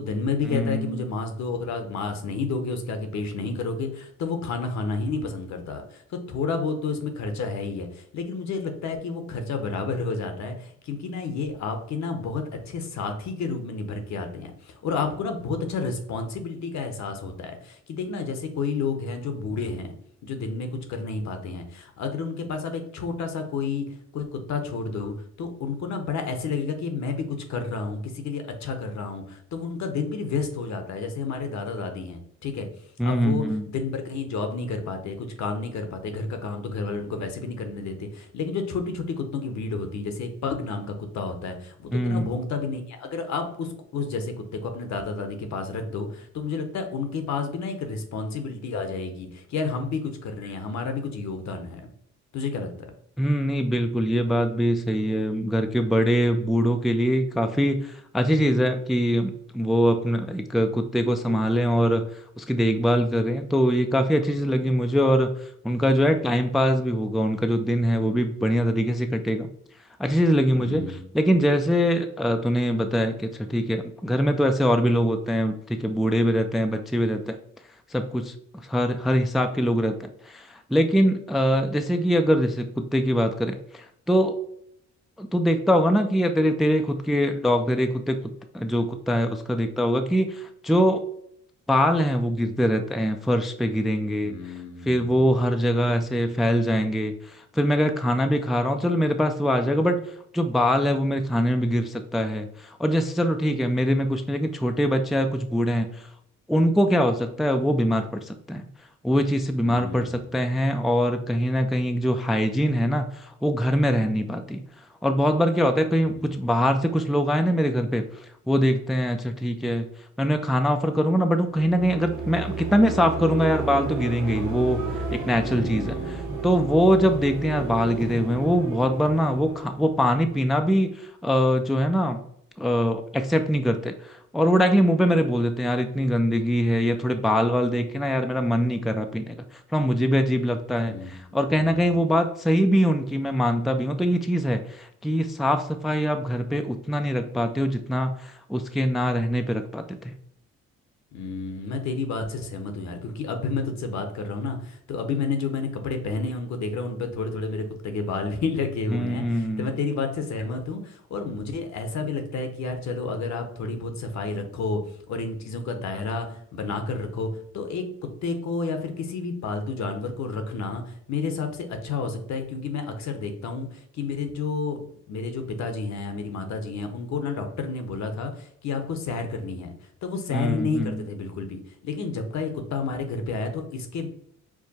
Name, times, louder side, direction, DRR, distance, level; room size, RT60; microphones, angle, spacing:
voice 1, 0.0-19.9 20.2-23.9 24.1-32.7 33.0-51.8 52.3-52.9 70.6-71.0 94.2-95.4 109.6-110.2 116.1-116.5 125.5-126.2 140.8-142.0 151.1-164.8 165.1-179.7 180.0-184.1, left 4 dB, 65° left, 7 dB, 0.9 m, -30 dB
voice 2, 0.5-0.9 33.0-33.7 41.9-42.3 53.2-62.1 62.4-65.3 65.6-69.5 70.0-77.4 77.9-78.4 78.6-84.4 85.2-88.2 88.5-91.0 91.7-94.4 94.9-100.0 100.3-106.1 106.5-108.7 109.0-114.6 115.0-118.0 118.5-119.9 120.2-132.2 132.6-139.4 139.7-150.1 158.9-159.7 180.3-181.0, equal, ahead, 6 dB, 0.4 m, -23 dB
sound 1, 121.5-130.5, right 3 dB, 75° right, 1.4 m, -32 dB
4.8 x 2.2 x 4.1 m, 0.70 s
cardioid pair, 90°, 30 cm